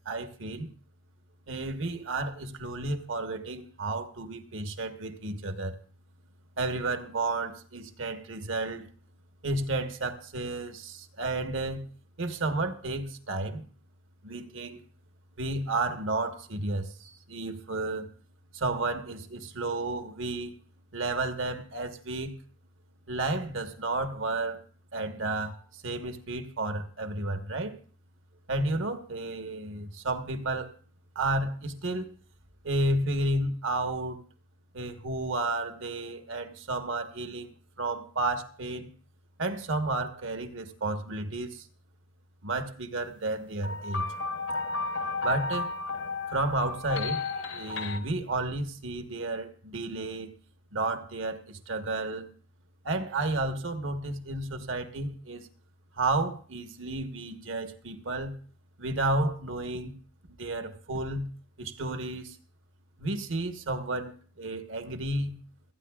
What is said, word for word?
I feel eh, we are slowly forgetting how to be patient with each other. Everyone wants instant result, instant success, and uh, if someone takes time, we think we are not serious. If uh, someone is slow, we level them as weak. Life does not work at the same speed for everyone, right? And you know eh, some people are still eh, figuring out eh, who are they, and some are healing from past pain, and some are carrying responsibilities much bigger than their age. But uh, from outside, uh, we only see their delay, not their struggle. And I also notice in society is how easily we judge people without knowing their full stories. We see someone uh, angry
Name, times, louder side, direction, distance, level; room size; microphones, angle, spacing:
voice 1, 0.0-0.7 1.5-5.7 6.6-8.9 9.4-11.8 12.2-13.7 14.2-14.8 15.4-18.1 18.5-20.5 20.9-22.3 23.1-24.6 24.9-27.8 28.5-30.7 31.1-32.1 32.6-34.2 34.7-38.9 39.4-41.7 42.4-44.1 45.2-45.7 46.3-50.3 50.7-52.3 52.8-55.5 56.0-58.3 58.8-59.9 60.3-61.3 61.6-62.4 63.0-65.4, right 2 dB, 75° right, 1.2 m, -32 dB
sound 1, 43.6-48.0, left 3 dB, 65° left, 0.9 m, -33 dB
28.5 x 9.6 x 2.4 m
head